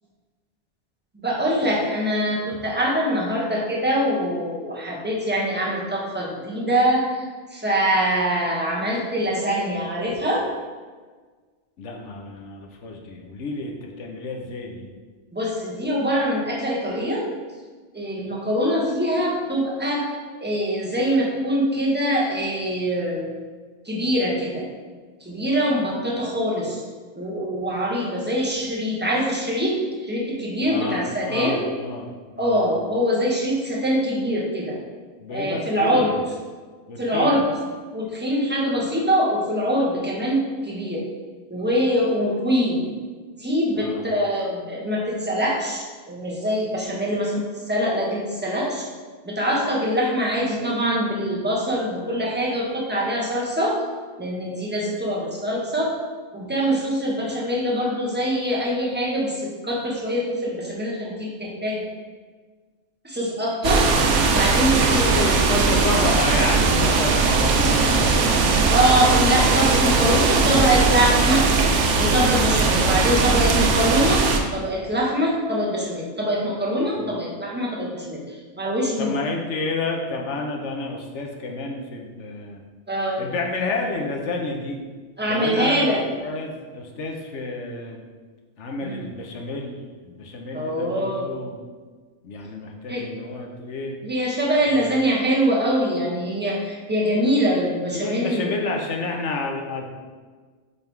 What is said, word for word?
بقول لك انا كنت قاعده النهارده كده وحبيت يعني اعمل طبخه جديده. فعملت لازانيا، عارفها؟ لا، ما ما اعرفهاش دي. قولي لي انت بتعمليها ازاي دي؟ بص، دي عباره عن اكله ايطاليه. إيه، المكرونه فيها بتبقى إيه، زي ما تكون كده، إيه، كبيره كده، كبيره ومبططه خالص و- وعريضه زي الشريط. عارف الشريط الشريط الكبير بتاع اه الستان؟ اه اه اه. اه، هو زي شريط ستان كبير كده. آه، بيبقى في تخين العرض، يعني في وتخين. العرض وتخين حاجة بسيطة، وفي العرض كمان كبير و- وطويل. دي بت... اه ب- ما بتتسلقش، مش زي البشاميل مثلا بتتسلق، لا دي بتتسلقش. بتعصج اللحمة عادي طبعا بالبصل بكل حاجة، وتحط عليها صلصة، لأن دي لازم تبقى بالصلصة. وبتعمل صوص البشاميل برضو زي أي حاجة، بس تكتر شوية صوص البشاميل عشان دي بتحتاج صوص أكتر. بعدين بتجيب برضه اه اللحمه والمكرونه، طبقه لحمه وطبقه بشاميل، وبعدين طبقه مكرونه، طبقه لحمه، طبقه بشاميل، طبقه مكرونه، طبقه لحمه، طبقه بشاميل، وعلى الوش طب من ما فوق. انت ايه ده؟ طب انا ده انا استاذ كمان في ال آه، بيعملها لي اللازانيا دي. ده اعملها انا لك. استاذ استاذ في عمل مم. البشاميل. البشاميل ده اه، برضو يعني محتاج هي ان هو ت- ايه. هي شبه اللازانيا، حلوه قوي يعني. هي هي جميله هي البشاميل. البشاميل عشان احنا على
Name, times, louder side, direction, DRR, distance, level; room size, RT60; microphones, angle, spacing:
voice 1, 1.1-7.2 7.5-10.4 15.3-17.2 17.9-20.1 20.4-23.3 23.8-24.7 25.2-26.8 27.2-31.6 32.4-34.8 35.3-36.1 37.0-37.5 37.9-41.0 41.5-42.9 43.4-48.9 49.2-53.8 54.2-55.9 56.3-61.8 63.0-63.9 64.2-65.2 68.6-71.5 72.0-74.2 74.5-78.2 78.6-79.1 82.9-83.2 85.2-86.0 88.8-89.1 90.5-91.3 92.9-93.1 94.0-98.5, equal, 10° right, -4 dB, 1.0 m, -23 dB
voice 2, 11.8-14.9 30.6-32.7 35.2-36.3 36.9-37.4 43.7-44.1 64.8-69.0 69.9-70.9 72.7-73.0 76.9-77.2 79.0-82.6 83.2-84.8 85.3-85.9 86.2-88.0 88.6-89.8 90.0-91.6 92.2-94.0 94.6-94.9 97.9-99.9, left 3 dB, 80° left, 1 dB, 1.1 m, -30 dB
sound 1, 63.6-74.4, right 4 dB, 90° right, 1.0 m, -19 dB
5.4 x 4.1 x 4.5 m, 1.5 s
omnidirectional pair, 1.2 m